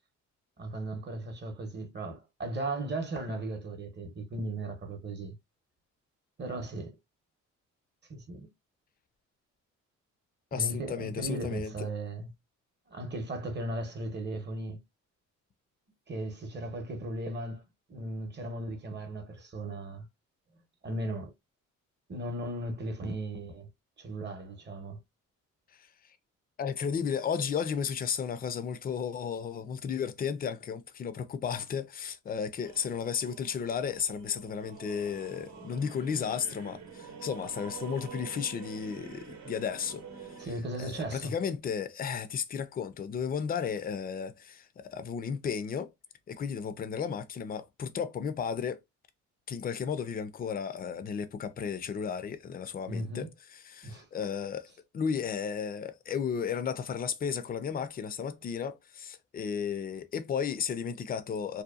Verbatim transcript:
ma quando ancora si faceva così, però ah, già, già c'erano navigatori ai tempi, quindi non era proprio così. Però sì, sì, sì. È incre- Assolutamente, incredibile assolutamente. pensare anche il fatto che non avessero i telefoni, che se c'era qualche problema non c'era modo di chiamare una persona, almeno non, non telefoni cellulari, diciamo. È incredibile. Oggi, oggi mi è successa una cosa molto, molto divertente, anche un pochino preoccupante, eh, che se non avessi avuto il cellulare sarebbe stato veramente, non dico un disastro, ma insomma sarebbe stato molto più difficile di, di adesso. Sì, cosa è Eh, successo? praticamente, eh, ti, ti racconto, dovevo andare, eh, eh, avevo un impegno e quindi dovevo prendere la macchina, ma purtroppo mio padre, che in qualche modo vive ancora, eh, nell'epoca pre-cellulari, nella sua mente, Mhm. eh, lui è- è- era andato a fare la spesa con la mia macchina stamattina e, e poi si è dimenticato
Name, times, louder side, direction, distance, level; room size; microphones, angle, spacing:
voice 1, 0.6-5.4 6.4-6.9 8.1-8.5 10.5-12.3 12.9-14.8 16.1-17.6 17.9-20.1 20.8-21.3 22.1-23.7 24.0-25.0 40.4-41.4 52.9-53.3 53.8-54.1, right 1 dB, 35° right, 0.8 m, -36 dB
voice 2, 10.5-11.7 26.6-40.5 40.8-45.9 46.3-48.8 49.5-61.6, left 7 dB, 30° left, 0.4 m, -34 dB
sound 1, 32.6-40.5, right 6 dB, 70° right, 0.8 m, -47 dB
2.8 x 2.1 x 2.3 m
cardioid pair, 90°, 30 cm